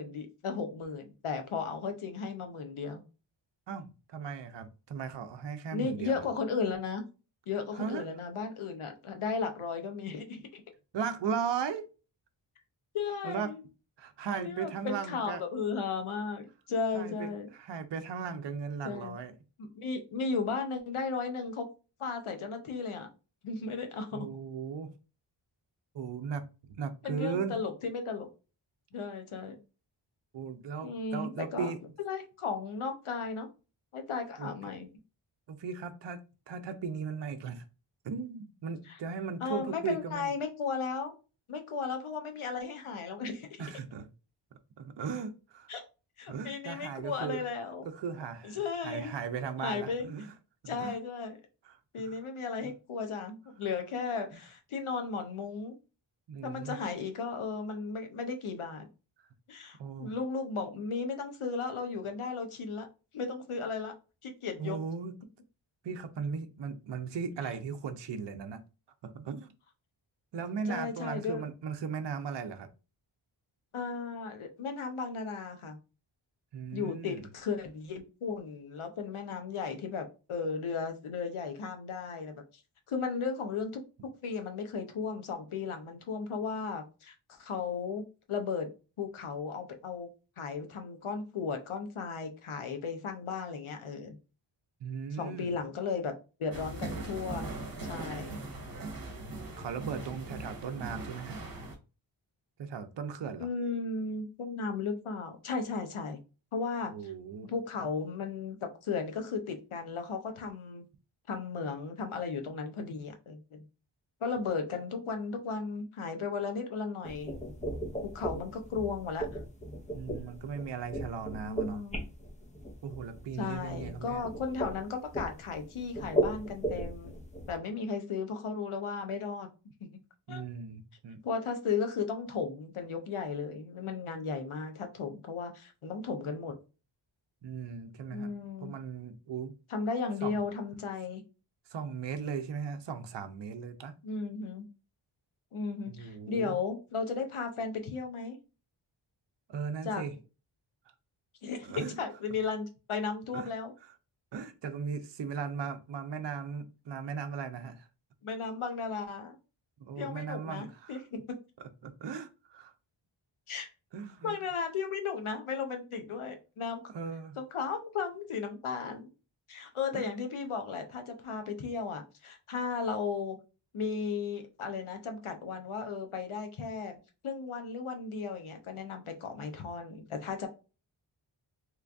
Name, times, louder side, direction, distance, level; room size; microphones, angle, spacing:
voice 1, 0.0-3.0 5.7-7.0 7.5-10.6 12.9-13.6 14.3-17.5 18.8-19.2 19.6-21.7 22.0-23.1 23.4-24.3 27.0-28.3 28.9-29.6 30.8-31.7 32.0-33.5 33.9-34.9 38.9-39.0 39.4-41.1 41.5-43.6 45.7-45.9 46.2-47.9 48.4-49.1 49.6-50.1 50.7-51.4 51.9-55.8 56.4-58.9 59.5-62.9 63.1-63.9 64.2-64.8 70.7-71.4 73.7-75.8 76.7-82.4 82.9-83.8 84.2-88.0 88.3-88.7 89.0-90.1 90.4-94.2 95.1-96.1 96.4-97.5 97.8-98.4 103.4-106.2 106.5-107.1 107.5-110.8 111.3-113.6 114.2-117.3 118.1-119.3 121.4-122.0 123.4-127.1 127.5-129.5 130.3-130.4 131.2-136.5 138.1-138.7 139.7-141.2 144.0-144.7 145.5-148.4 149.8-150.0 151.4-153.7 158.2-159.4 160.0-161.2 163.5-163.7 164.2-166.8 167.4-169.1 169.5-173.4 173.7-177.0 177.2-180.5, left 5 dB, 80° left, 0.8 m, -35 dB
voice 2, 3.7-6.2 7.8-8.1 10.9-11.8 13.2-13.5 14.0-15.4 16.9-19.3 24.1-24.9 25.9-27.6 30.3-31.8 34.4-34.5 35.5-36.2 36.5-37.6 38.0-40.3 43.6-44.1 44.8-45.7 46.3-47.4 47.8-50.3 50.6-50.9 51.6-52.2 52.6-52.7 56.3-56.7 59.8-60.1 64.6-65.2 65.8-68.6 69.0-69.5 70.3-72.7 76.5-77.3 94.8-95.5 99.6-101.4 102.6-103.5 106.9-107.5 119.9-121.8 122.8-124.2 130.3-131.2 137.4-138.3 138.6-139.5 140.2-140.4 141.7-143.9 145.9-146.6 149.5-150.1 151.6-152.0 153.3-153.5 154.3-157.9 159.8-161.0 161.8-162.7 163.9-164.4 166.9-167.4 169.9-170.1, right 6 dB, 60° right, 0.6 m, -37 dB
sound 1, 96.5-101.8, right 2 dB, 45° right, 1.0 m, -40 dB
sound 2, 117.0-127.6, right 1 dB, 15° left, 0.8 m, -37 dB
3.1 x 2.4 x 3.4 m
wide cardioid pair, 60°, 49 cm